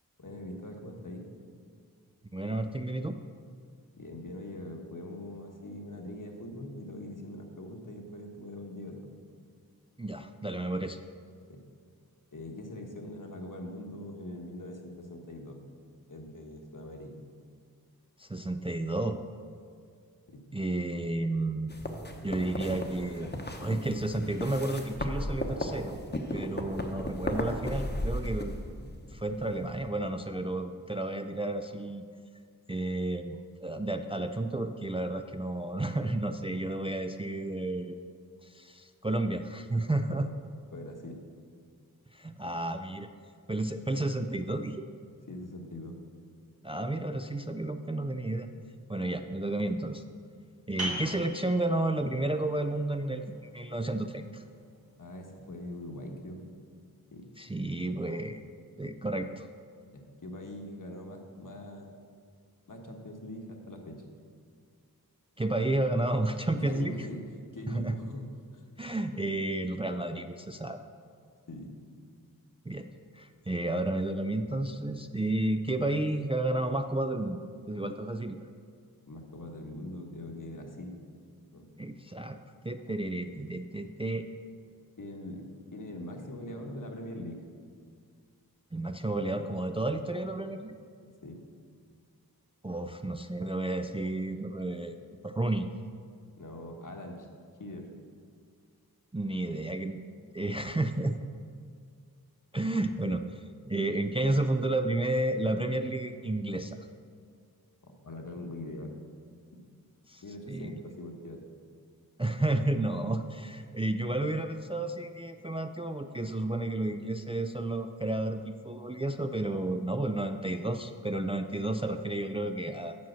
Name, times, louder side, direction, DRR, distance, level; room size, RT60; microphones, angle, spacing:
voice 1, 0.2-1.3 3.9-9.1 11.5-11.6 12.3-15.6 16.1-17.2 20.3-20.4 40.1-40.3 40.7-41.2 45.3-46.0 55.0-56.4 57.1-57.2 59.9-61.9 62.7-64.0 66.5-67.2 67.5-68.2 68.5-68.6 71.5-71.7 79.1-80.9 81.5-81.7 85.0-87.4 91.2-91.4 96.4-97.3 97.6-97.9 108.0-108.9 110.2-111.4, left 1 dB, 55° left, 2 dB, 1.2 m, -42 dB
voice 2, 2.3-3.2 10.0-11.0 18.2-19.2 20.5-21.8 22.2-23.3 23.6-26.0 26.3-28.5 29.1-32.0 32.7-38.0 38.4-40.3 42.1-43.1 43.5-44.8 46.6-48.5 48.9-50.0 50.7-54.4 57.4-58.4 58.8-59.5 65.4-67.1 67.7-68.0 68.8-70.8 72.7-72.9 73.1-77.4 77.7-78.4 81.8-82.4 82.6-84.3 88.7-90.7 92.6-95.0 95.2-95.7 99.1-100.0 100.3-101.1 102.5-106.8 110.1-110.8 112.2-123.0, right 2 dB, 15° right, 6 dB, 0.4 m, -31 dB
sound 1, 21.7-29.9, left 1 dB, 30° left, 1.0 m, -36 dB
sound 2, 50.8-56.1, right 1 dB, 70° right, 1.8 m, -42 dB
7.6 x 5.5 x 7.5 m, 2.2 s
wide cardioid pair, 50°, 37 cm